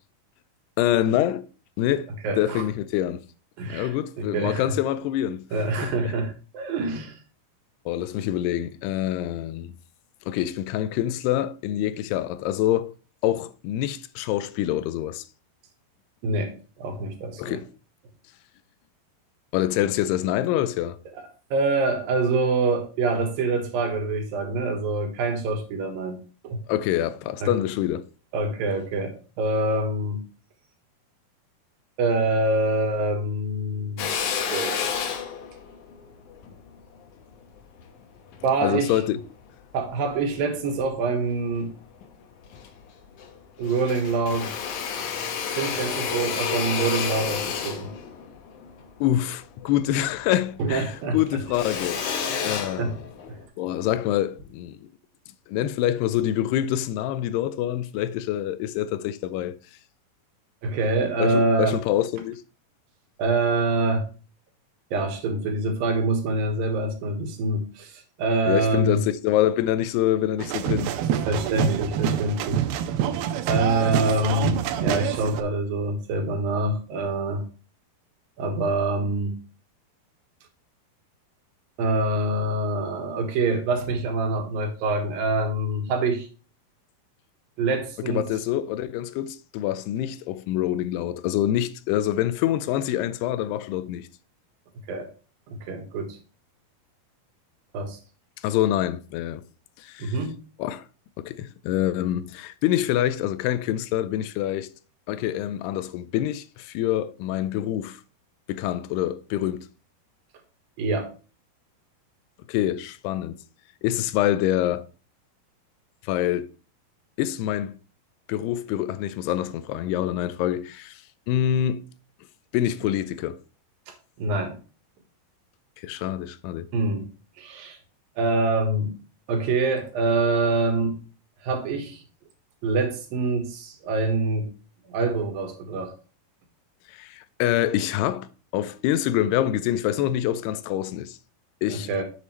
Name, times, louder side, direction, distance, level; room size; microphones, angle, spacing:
voice 1, 0.8-1.4 1.8-2.1 2.4-3.2 3.7-5.4 5.8-6.1 7.9-9.7 10.3-12.9 13.2-15.2 17.4-17.7 19.5-21.0 26.7-28.0 38.6-39.2 49.0-52.0 52.4-53.0 53.6-54.8 55.5-59.6 61.2-62.4 68.5-70.9 88.1-94.1 98.4-99.4 99.8-100.2 100.6-100.8 101.2-104.7 105.1-108.0 108.5-109.7 112.5-113.4 113.8-114.8 116.0-116.5 117.2-117.7 118.3-121.0 121.3-121.8 122.5-123.4 125.8-126.7 136.9-138.3 138.5-141.2 141.6-141.9, left 12 dB, 85° left, 2.7 m, -26 dB
voice 2, 2.2-2.6 3.6-3.9 4.2-4.6 5.5-7.1 16.2-16.5 16.8-17.6 21.5-26.2 26.4-26.6 27.4-27.5 28.3-30.2 32.0-34.1 34.5-34.8 38.4-39.0 39.7-41.7 43.6-44.6 45.6-47.9 50.6-51.4 52.0-52.2 52.8-52.9 60.6-61.8 63.2-64.1 64.9-67.9 68.2-69.0 71.3-72.6 73.5-77.4 78.4-79.4 81.8-86.3 87.6-88.2 94.9-95.1 95.6-96.2 97.7-98.0 100.0-100.4 110.8-111.1 123.9-124.6 126.7-127.1 127.4-127.8 128.2-128.9 129.3-131.0 131.4-132.0 132.6-134.5 134.9-135.9 141.7-142.0, right 2 dB, 65° right, 3.0 m, -25 dB
Drill, 34.0-38.5 39.1-40.2 40.7-41.6 42.0-42.1 42.4-43.4 43.6-50.3 50.6-53.5, left 7 dB, 65° left, 2.1 m, -31 dB
sound 1, 70.4-75.4, right 10 dB, 85° right, 2.6 m, -26 dB
8.3 x 7.2 x 3.2 m
omnidirectional pair, 4.6 m